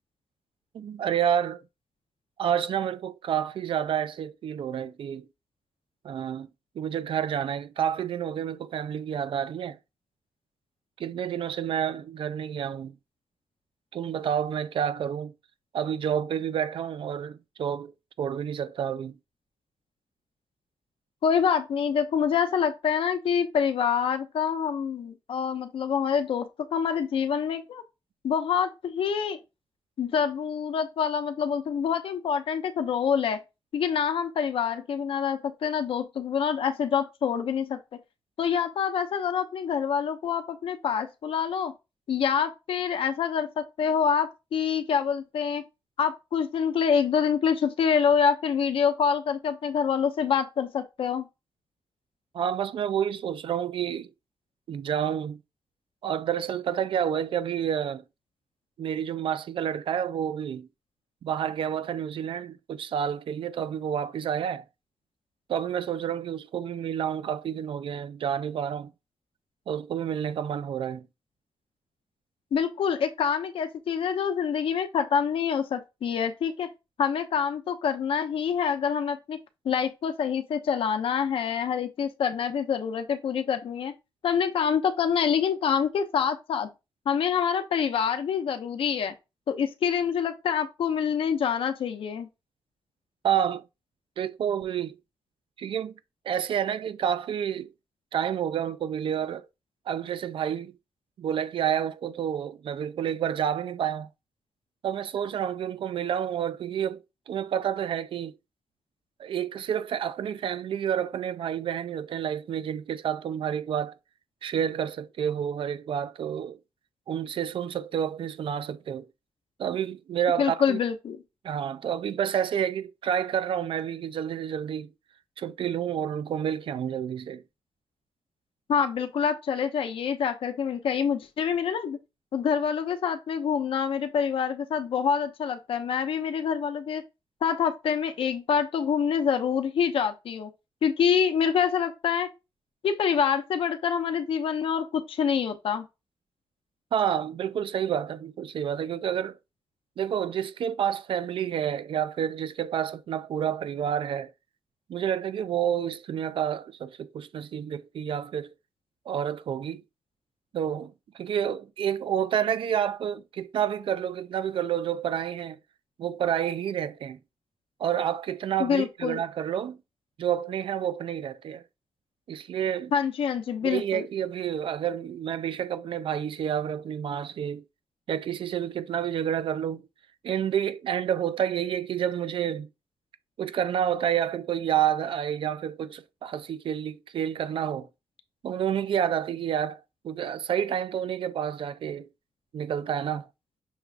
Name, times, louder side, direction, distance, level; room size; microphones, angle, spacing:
voice 1, 0.7-1.6 2.4-5.2 6.0-6.5 6.8-9.8 11.0-12.9 13.9-15.3 15.7-17.9 18.2-19.1 52.3-54.1 54.7-55.4 56.0-58.0 58.8-60.7 61.2-64.6 65.5-68.9 69.7-71.0 93.2-93.6 94.2-95.0 95.6-96.0 96.2-97.7 98.1-99.5 99.9-100.7 101.2-104.1 104.8-108.3 109.2-113.9 114.4-116.6 117.1-119.1 119.6-120.8 121.4-124.9 125.4-127.4 146.9-149.4 150.0-154.3 154.9-158.5 159.1-159.8 160.5-165.6 166.0-167.2 167.8-169.8 170.2-171.6 172.3-172.9 173.6-177.6 178.1-179.8 180.2-182.7 183.4-187.9 188.4-192.1 192.5-193.3, right 9 dB, 75° right, 0.4 m, -29 dB
voice 2, 21.2-26.4 26.7-27.8 28.2-29.4 30.0-33.4 33.7-37.8 38.4-41.7 42.1-45.6 46.0-51.3 72.5-76.7 77.0-79.4 79.6-83.9 84.2-86.7 87.1-89.1 89.5-92.3 120.4-121.2 128.7-132.0 132.3-137.0 137.4-140.5 140.8-142.3 142.8-145.8 168.6-169.2 172.9-174.0, left 7 dB, 85° left, 0.7 m, -26 dB
6.3 x 2.4 x 3.4 m
wide cardioid pair, 125°, 9 cm